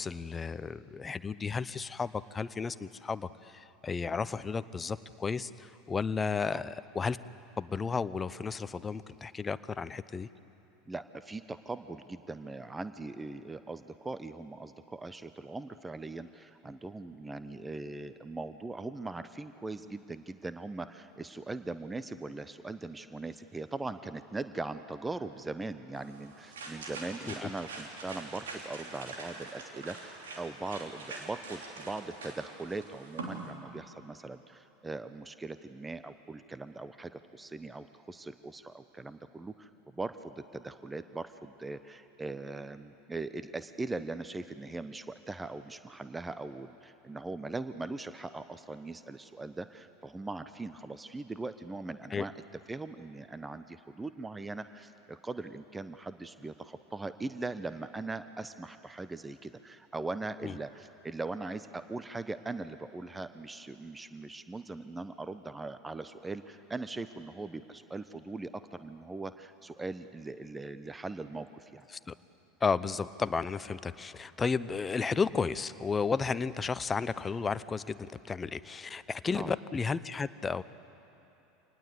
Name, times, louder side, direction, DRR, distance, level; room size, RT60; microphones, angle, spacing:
voice 1, 0.0-7.2 7.6-10.3 27.4-27.5 52.1-52.3 60.4-60.5 71.9-72.1 72.6-80.6, left 5 dB, 20° left, 15 dB, 0.7 m, -33 dB
voice 2, 10.9-52.3 52.7-71.9 79.3-79.5, right 3 dB, 15° right, 11 dB, 0.8 m, -40 dB
sound 1, 25.9-33.5, right 3 dB, 80° right, 3.1 m, -44 dB
26.0 x 19.0 x 8.2 m, 2.9 s
hypercardioid pair, 80°, 0 cm